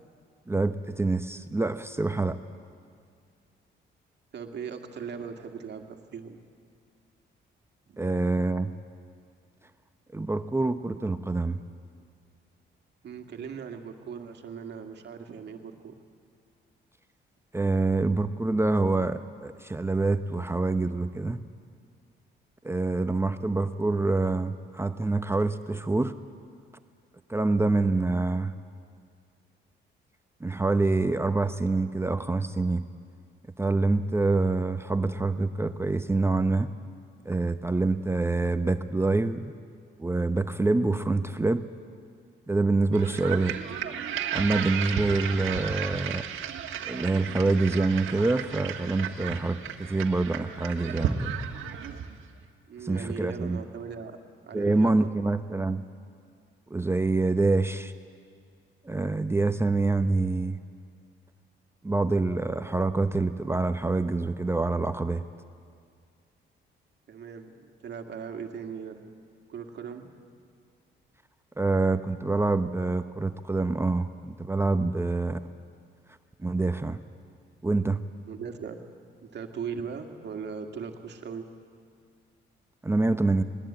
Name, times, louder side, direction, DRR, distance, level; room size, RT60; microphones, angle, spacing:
voice 1, 0.5-2.4 8.0-8.7 10.1-11.6 17.5-21.4 22.6-26.1 27.3-28.5 30.4-32.8 33.6-36.7 37.2-39.5 40.0-41.6 42.5-43.6 44.3-46.2 46.9-51.3 52.8-53.6 54.5-55.8 56.7-57.9 58.8-60.6 61.8-65.2 71.6-75.4 76.4-77.0 77.6-78.0 82.8-83.4, right 3 dB, 10° right, 10 dB, 0.7 m, -26 dB
voice 2, 4.3-6.4 7.9-8.0 13.0-16.0 52.7-54.2 54.5-55.1 67.1-69.1 69.5-70.1 78.3-78.8 79.2-81.5, right 6 dB, 60° right, 5 dB, 2.0 m, -39 dB
sound 1, 42.9-52.2, right 8 dB, 85° right, 1.5 m, -34 dB
20.0 x 20.0 x 8.8 m, 2.2 s
cardioid pair, 90°, 20 cm